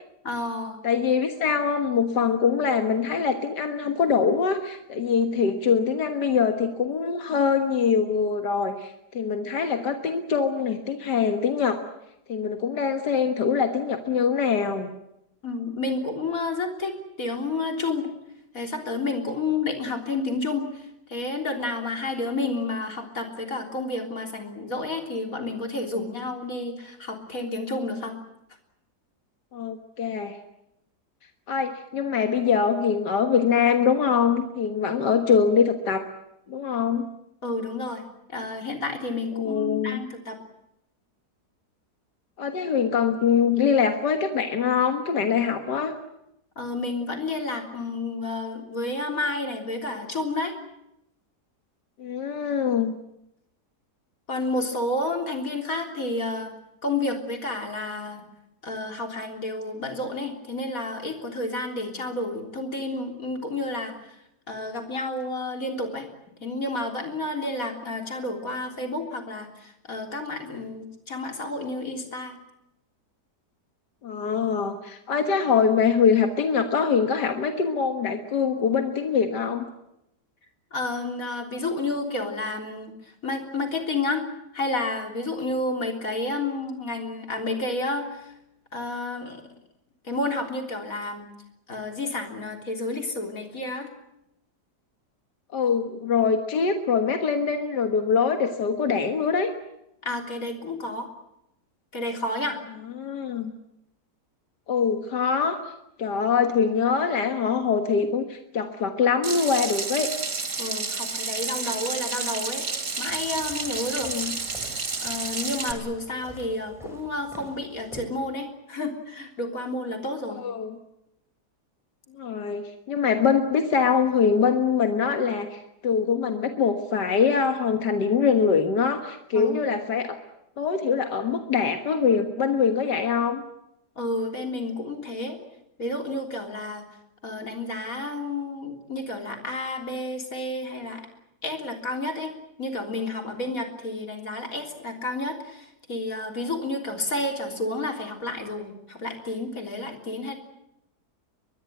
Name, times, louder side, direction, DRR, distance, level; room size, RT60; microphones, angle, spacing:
voice 1, 0.2-0.8 15.4-18.1 18.5-28.2 37.4-38.0 38.3-40.4 46.6-50.5 54.3-56.5 56.8-58.2 58.6-64.2 64.5-66.1 66.4-72.4 80.7-82.9 83.2-84.3 84.5-88.3 88.7-89.4 90.1-91.3 91.7-93.9 100.0-101.1 101.9-102.6 110.6-112.7 113.0-114.1 115.0-120.4 129.3-129.8 134.0-135.4 135.8-136.9 137.2-141.0 141.4-142.3 142.6-150.3, left 2 dB, 55° left, 3 dB, 4.0 m, -30 dB
voice 2, 0.8-11.8 12.3-14.9 29.5-30.4 31.5-36.0 36.5-37.1 39.3-40.0 42.4-46.0 52.0-53.0 74.0-79.7 95.5-99.5 103.0-103.5 104.7-105.6 106.0-110.1 113.9-114.3 120.4-120.8 122.1-130.2 130.6-133.4, left 6 dB, 85° left, 6 dB, 2.1 m, -23 dB
Water tap faucet / Sink (filling or washing), 109.2-115.7, right 4 dB, 55° right, 3.0 m, -30 dB
sound 1, 113.1-118.1, right 1 dB, ahead, 7.5 m, -46 dB
22.5 x 22.5 x 9.2 m, 0.83 s
omnidirectional pair, 1.8 m